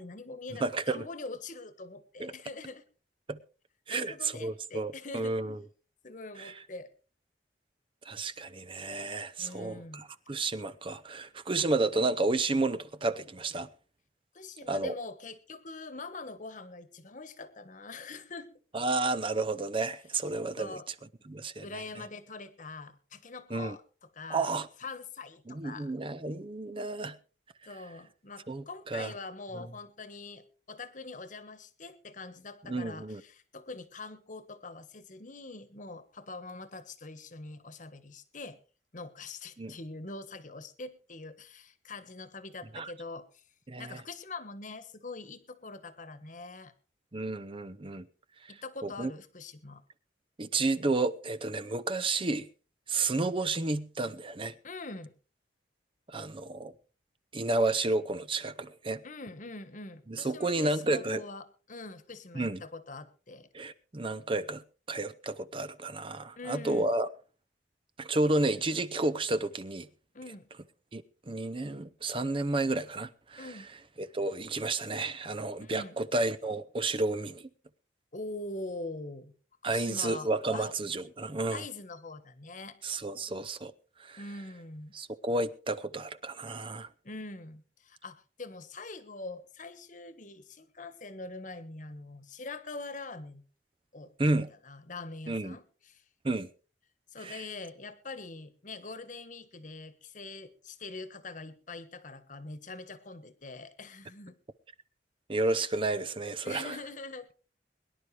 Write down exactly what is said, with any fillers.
何も見えなくて、田んわかる。ぼに落ちると思って。なるほどねそうって。そう。うん。すごい思って。確かにね。うそうか。ん。福島か。福島だとなんか美味しいものとか食べてきました？福島であの、も結局ママのご飯が一番美味しかったな。ああ、なるほどね。それはでも一そう。番かもしれ裏ないね。山で採れたタケノコうん。とかああ、山菜とか、いいな、いいな。そう、まあそう今回か。はもううん。本当にお宅にお邪魔してって感じだったから、うんうん。特に観光とかはせずに、もうパパママたちと一緒におしゃべりして、農家してっていう、農作業してっていう感じの旅だったけど、なんか福ね。島もね、すごいいいところだからね。うんうんうん。行ったことある僕、福島？一度、えっとね、昔、スノボしに行ったんだよね。うん、あの、猪苗代湖の近くにね。うん、うん、うん。で、そこに私もね、スノ何回か、ボは、うん、福島行ったうん、ことあって。何回か通ったことあるかな。うあとん、は、ちょうどね、一時帰国した時に、うん、えっとね、いにねん、さんねんまえぐらいかな。うん、えっと、行きましたね。あの、うん。白虎隊のお城を見に。おー、福会津島若は松城かな。うん。会津の方だね。そうそうそう。うん、そこは行ったことあるかな。うん。あ、でも最後、最終日、新幹線乗る前に、あの、白河ラーメンを食べたうん、な、ラーメン屋うん、さん。うん、そうで、やっぱりね、ゴールデンウィークで帰省してる方がいっぱいいたからか、めちゃめちゃ混んでて。よろしくないですね、それは。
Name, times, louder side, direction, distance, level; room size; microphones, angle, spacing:
voice 1, 0.0-2.8 3.9-5.4 6.0-6.9 9.4-10.1 14.3-18.5 20.6-20.9 21.6-24.5 24.8-25.9 27.7-38.6 38.9-43.4 43.8-46.7 48.5-49.8 54.6-55.1 59.0-63.5 66.4-66.9 70.1-70.5 73.4-73.7 75.6-76.0 78.1-79.3 79.6-80.7 81.5-82.8 84.2-84.9 87.0-93.4 93.9-96.0 97.1-104.4 106.4-107.3, left 3 dB, 45° left, 1.3 m, -43 dB
voice 2, 0.6-1.1 2.2-2.3 3.3-3.4 3.9-5.6 6.4-6.5 8.1-13.7 14.7-14.9 18.7-20.8 21.3-21.8 23.5-23.8 24.3-24.7 25.5-27.2 28.5-29.1 29.5-29.7 32.7-33.2 39.6-39.7 42.7-42.9 43.7-44.0 47.1-48.1 48.8-49.1 50.4-52.5 52.9-54.5 56.1-56.7 57.3-59.0 60.1-61.2 62.3-62.6 63.5-64.6 64.9-67.1 68.0-69.9 70.9-73.5 74.0-77.5 79.6-81.6 82.8-83.7 84.0-84.2 84.9-86.9 94.2-94.5 95.3-95.6 96.2-96.5 97.2-97.4 105.3-106.8, right 2 dB, 30° right, 0.6 m, -31 dB
23.0 x 11.0 x 3.3 m
head